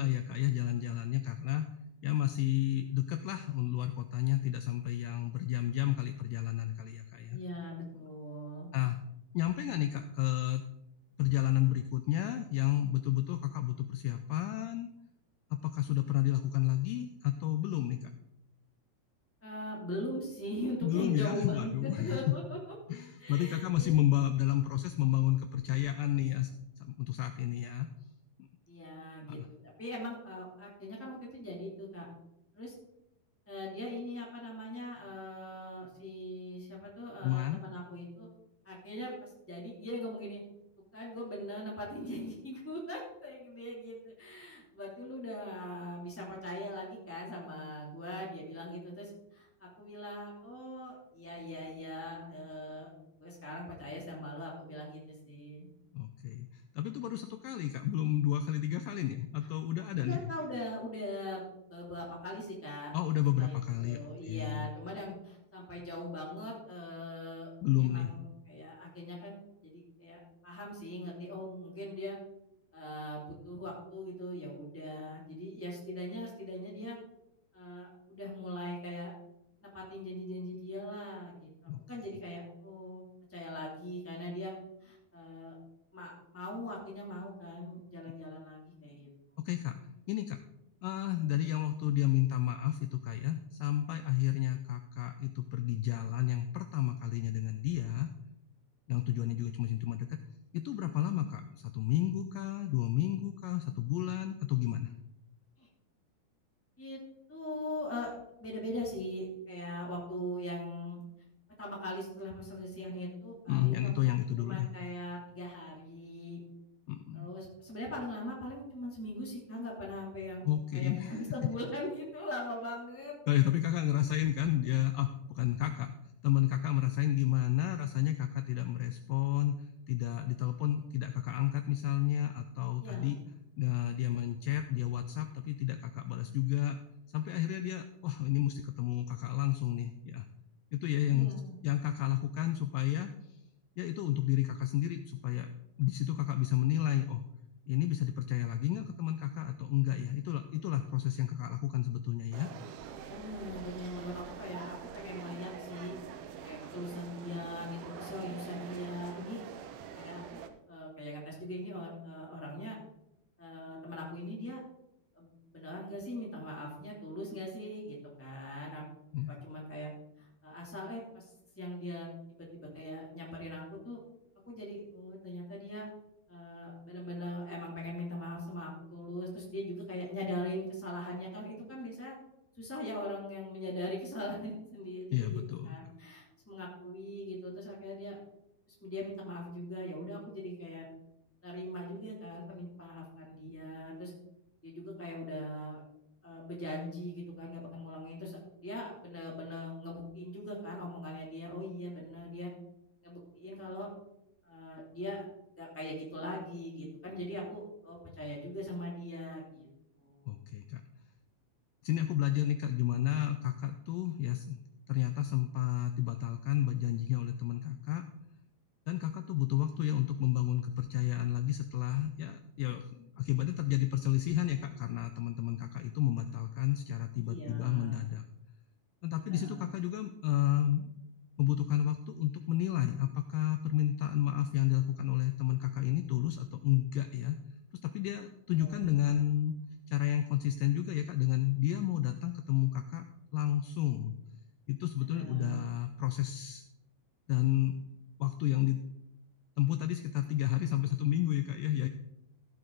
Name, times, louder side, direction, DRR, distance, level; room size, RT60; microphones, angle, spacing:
voice 1, 0.0-1.7 2.0-7.4 8.0-8.1 8.7-9.0 9.3-10.6 11.2-14.9 15.5-18.1 20.8-22.4 22.9-26.5 26.8-27.9 29.4-29.5 37.2-37.6 55.9-60.2 62.9-64.7 67.6-68.1 81.7-81.8 89.4-89.7 90.1-90.4 90.8-98.1 98.9-100.2 100.5-104.9 113.5-114.7 116.9-117.3 120.4-121.2 123.3-125.9 126.2-129.6 129.9-133.2 133.6-136.8 137.1-140.3 140.7-141.3 141.6-143.1 143.8-145.5 145.8-147.2 147.7-152.5 169.1-169.3 185.1-185.8 210.3-210.8 211.8-214.6 214.9-218.0 218.9-228.2 229.0-230.9 231.4-237.4 237.7-239.5 239.9-243.1 243.3-244.1 244.7-246.6 247.3-247.7 248.2-248.8 249.6-251.9, left 14 dB, 85° left, 9 dB, 2.0 m, -31 dB
voice 2, 7.3-8.7 19.4-21.7 22.0-22.7 23.2-24.1 28.7-32.1 32.5-32.8 33.5-38.3 38.6-40.4 40.9-52.9 53.2-55.7 59.9-61.4 61.7-63.0 63.4-67.5 67.8-72.2 72.7-77.0 77.5-79.1 79.6-83.0 83.3-84.5 84.8-85.5 85.9-89.4 105.6-105.7 106.8-107.0 107.3-111.0 111.6-113.9 114.4-116.4 117.1-120.4 120.7-123.1 132.8-133.2 141.1-141.5 153.1-155.9 156.4-159.4 159.9-162.8 163.4-164.6 165.1-168.8 169.3-169.9 170.2-171.3 171.6-174.0 174.5-175.9 176.3-182.2 182.6-188.2 188.7-190.9 191.4-194.1 194.6-195.8 196.2-202.5 203.0-203.9 204.4-205.2 205.6-209.7 210.0-210.3 227.2-228.0 229.2-229.6 238.6-238.8 245.0-245.6, left 1 dB, 5° left, -3 dB, 2.0 m, -41 dB
sound 1, 152.3-160.5, right 8 dB, 85° right, 2.7 m, -45 dB
15.0 x 7.7 x 3.9 m, 0.84 s
omnidirectional pair, 4.3 m